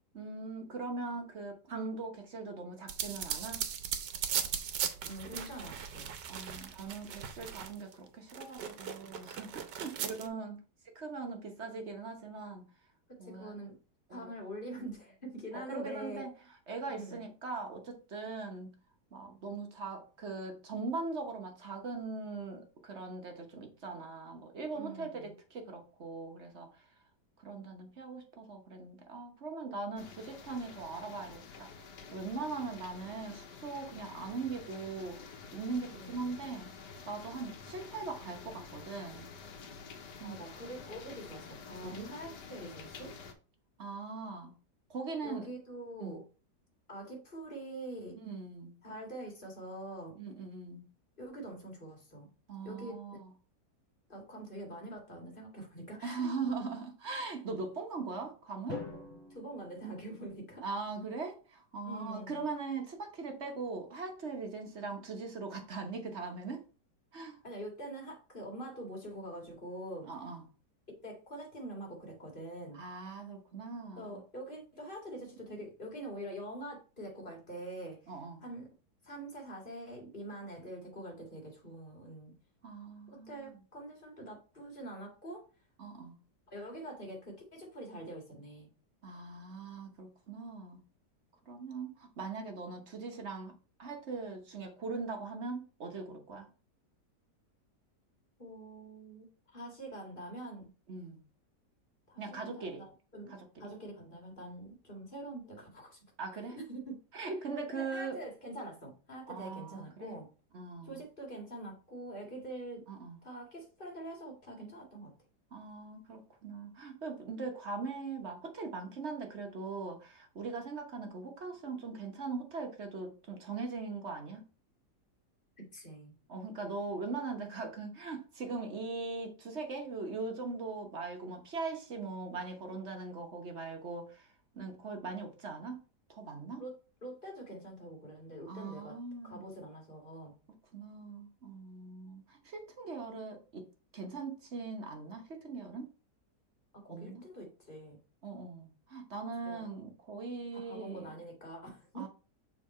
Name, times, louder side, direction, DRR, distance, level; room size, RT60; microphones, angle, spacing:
voice 1, 0.1-3.6 6.3-9.5 9.8-10.6 10.9-12.6 13.2-13.5 14.1-14.3 15.5-16.3 16.7-18.7 19.1-26.8 27.4-36.7 37.0-39.3 40.2-40.4 41.8-42.1 43.8-44.5 44.9-45.5 46.0-46.2 48.1-48.7 50.1-50.9 52.5-53.3 56.0-58.8 60.6-66.6 67.1-67.4 70.1-70.4 72.7-74.2 78.1-78.4 82.6-83.6 85.8-86.2 89.0-90.8 91.5-96.5 100.9-101.3 102.2-102.8 103.3-103.4 106.2-106.6 107.1-108.2 109.3-110.2 110.5-111.0 112.9-113.2 115.5-124.4 126.3-135.8 136.1-136.6 138.5-139.5 140.7-143.6 143.9-145.9 146.9-147.2 148.2-151.2 151.9-152.1, right 4 dB, 45° right, 3 dB, 1.3 m, -41 dB
sound 1, 2.9-7.9 8.3-10.3, right 9 dB, 80° right, 1.4 m, -38 dB
voice 2, 5.0-6.1 13.1-13.8 14.1-16.2 16.9-17.2 24.7-25.4 35.9-36.3 40.2-43.1 45.2-46.2 46.9-48.2 48.8-50.1 51.2-52.3 52.6-53.0 54.1-56.5 59.3-60.6 61.8-62.4 67.4-70.1 71.0-72.8 74.0-78.1 78.4-78.7 79.0-82.3 83.1-85.4 86.5-88.7 98.4-99.3 99.5-100.7 102.1-103.3 103.6-106.0 106.7-107.0 107.7-110.3 110.8-112.8 113.2-115.1 125.7-126.1 136.6-136.7 137.0-139.0 139.2-140.3 146.7-148.0 149.5-149.6 150.5-152.1, right 1 dB, 30° left, 0 dB, 2.2 m, -45 dB
sound 2, 30.0-43.3, left 5 dB, 80° left, 1.5 m, -49 dB
Drum, 58.7-60.8, left 3 dB, 15° left, 4.1 m, -45 dB
7.0 x 3.7 x 4.3 m, 0.35 s
omnidirectional pair, 1.8 m